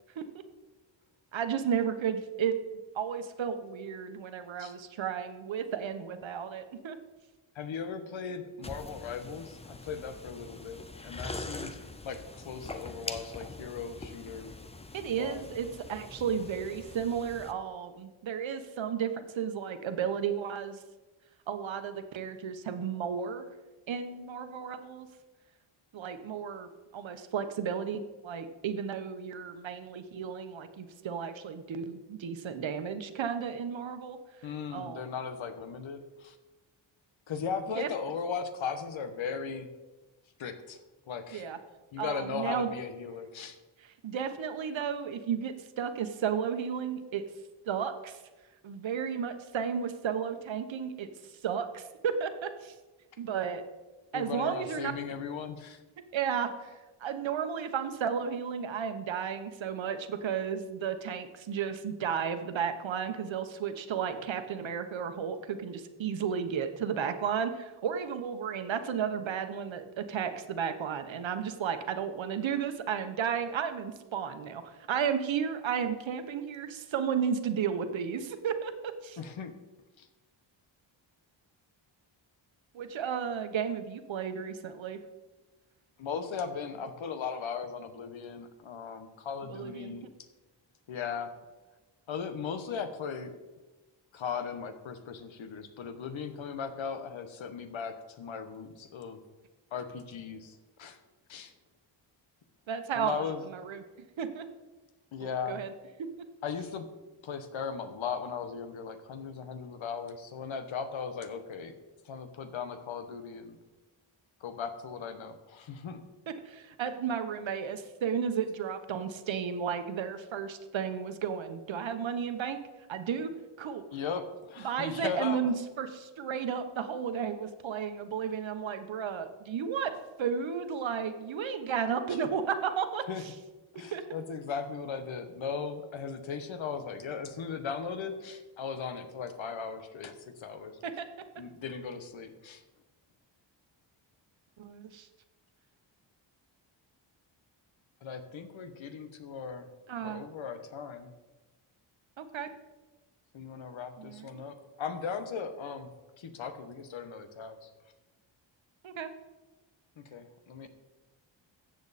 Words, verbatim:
I just never could. It always felt weird whenever I was trying with and without it. Have you ever played Marvel Rivals? I played that for a little bit, and that seems like close to Overwatch, like hero shooter. It is. It's actually very similar. Um, there is some differences, like ability-wise. A lot of the characters have more in Marvel Rivals, like more almost flexibility. Like even though you're mainly healing, like you still actually do decent damage, kind of in Marvel. Mm, um, they're not as like limited. Cause yeah, I feel like the Overwatch classes are very strict. Like yeah. you gotta um, know how to be a healer. Definitely though, if you get stuck as solo healing, it sucks. Very much same with solo tanking, it sucks. But as you're long as you're not everyone. Yeah. Uh, normally if I'm solo healing, I am dying so much because the tanks just dive the back line because they'll switch to like Captain America or Hulk who can just easily get to the back line, or even Wolverine. That's another bad one that attacks the back line. And I'm just like, I don't want to do this. I am dying. I'm in spawn now. I am here. I am camping here. Someone needs to deal with these. Which uh, game have you played recently? Mostly I've been, I've put a lot of hours on Oblivion, um, Call of Duty, yeah. Other, mostly I play C O D and like first person shooters, but Oblivion coming back out has sent me back to my roots of R P Gs. That's how I was my root. Yeah. Go ahead. I used to play Skyrim a lot when I was younger, like hundreds and hundreds of hours. So when that dropped, I was like, okay, it's time to put down the Call of Duty and go back to what I know. At my roommate, as soon as it dropped on Steam, like their first thing was going, do I have money in bank? I do? Cool. Yep. Buys it, yeah. And then for straight up the whole day was playing Oblivion. I'm like, bruh, do you want food? Like, you ain't got up in a while. That's exactly what I did. No hesitation. I was like, yeah, as soon as it downloaded, I was on it for like five hours straight, six hours. Didn't go to sleep. But I think we're getting to our, uh, we're over our time. Okay. So you want to wrap this one up? I'm down to um keep talking. We can start another task. Okay. Okay. Let me.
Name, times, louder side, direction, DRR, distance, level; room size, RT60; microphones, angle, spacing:
voice 1, 1.3-2.5 2.9-7.0 14.9-20.8 21.5-23.5 23.9-25.1 25.9-34.2 34.7-35.0 37.8-37.9 41.3-41.6 42.0-42.7 44.0-47.2 47.7-48.2 48.6-52.7 53.2-53.6 54.1-54.9 56.1-56.7 57.0-79.2 82.7-85.0 89.5-89.9 102.7-103.8 104.2-104.5 105.2-105.7 106.0-106.3 116.3-122.6 122.9-123.3 123.6-123.8 124.6-133.3 133.7-134.0 140.8-141.1 144.6-145.1 149.9-150.2 152.2-152.5 154.0-154.5 158.8-159.1, right 7 dB, 70° right, 9 dB, 1.1 m, -33 dB
voice 2, 7.5-11.8 12.0-14.5 15.2-15.4 34.4-36.4 37.3-39.7 40.4-40.8 41.1-41.5 41.9-43.6 54.1-55.8 79.2-79.5 80.0-80.1 86.0-90.1 90.9-91.3 92.1-93.3 94.1-99.2 99.7-101.0 101.3-101.5 102.9-103.4 105.1-105.7 106.4-106.9 107.2-111.7 112.0-113.6 114.4-116.0 123.9-125.4 133.1-133.2 133.7-140.8 141.4-142.6 148.0-149.7 150.0-151.1 153.3-155.9 156.2-157.7 160.0-160.7, left 6 dB, 70° left, 10 dB, 1.1 m, -38 dB
sound 1, 8.6-17.5, left 2 dB, 15° left, 0.5 m, -43 dB
13.5 x 8.0 x 4.1 m, 1.2 s
wide cardioid pair, 140°, 48 cm